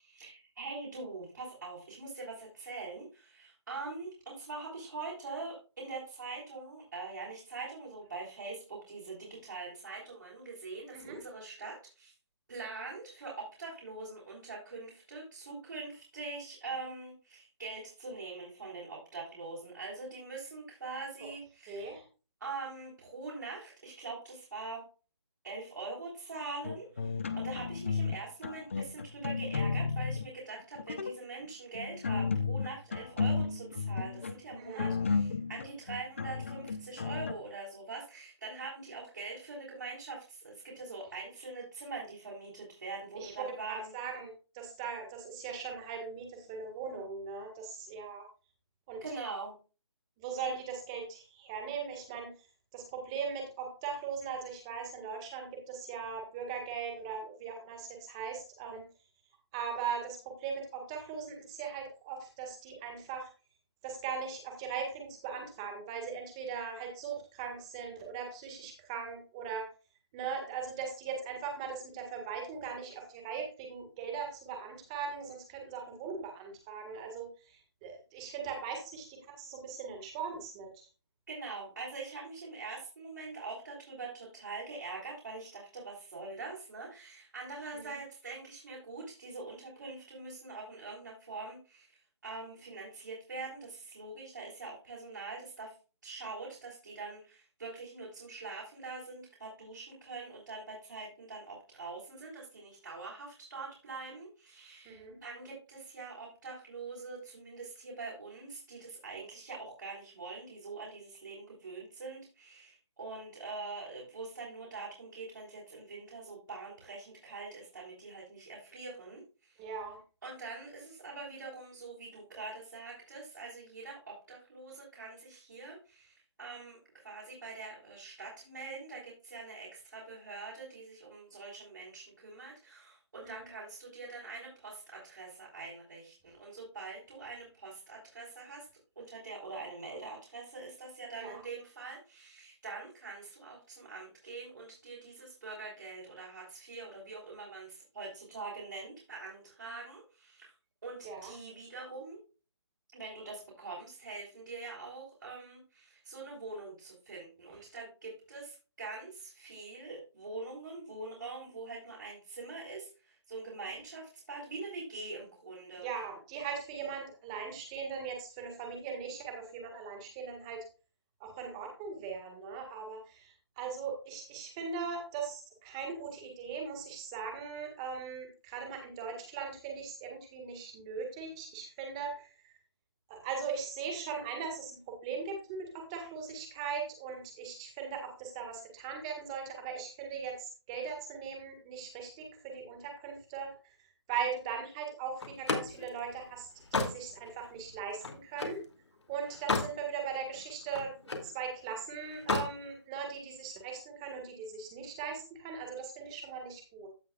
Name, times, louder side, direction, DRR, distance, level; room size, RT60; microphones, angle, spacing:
voice 1, 0.0-12.1 12.5-21.9 22.4-24.9 25.4-43.9 49.0-49.5 81.3-95.7 96.0-119.6 120.2-126.8 127.0-138.7 139.0-150.5 150.8-152.2 152.9-165.9, right 3 dB, 45° right, -4 dB, 4.3 m, -44 dB
voice 2, 21.7-22.0 34.6-34.9 43.1-43.3 43.7-48.3 48.9-49.0 50.2-52.3 52.7-58.8 59.5-63.3 63.8-69.7 70.1-80.7 87.7-87.8 104.8-105.2 119.6-120.0 133.2-133.4 141.2-141.4 151.0-151.3 165.8-170.6 171.2-182.5 183.1-193.8 194.1-198.6 199.1-206.9, right 6 dB, 10° right, 3 dB, 1.7 m, -39 dB
sound 1, 26.6-28.2 28.4-30.2 30.7-31.2 31.7-37.3, left 5 dB, 30° left, 0.6 m, -33 dB
Slam, 195.2-198.6 199.1-199.8 200.2-201.3 202.1-202.5, left 3 dB, 75° left, 2.5 m, -34 dB
16.0 x 5.4 x 2.3 m, 0.32 s
hypercardioid pair, 175°, 14 cm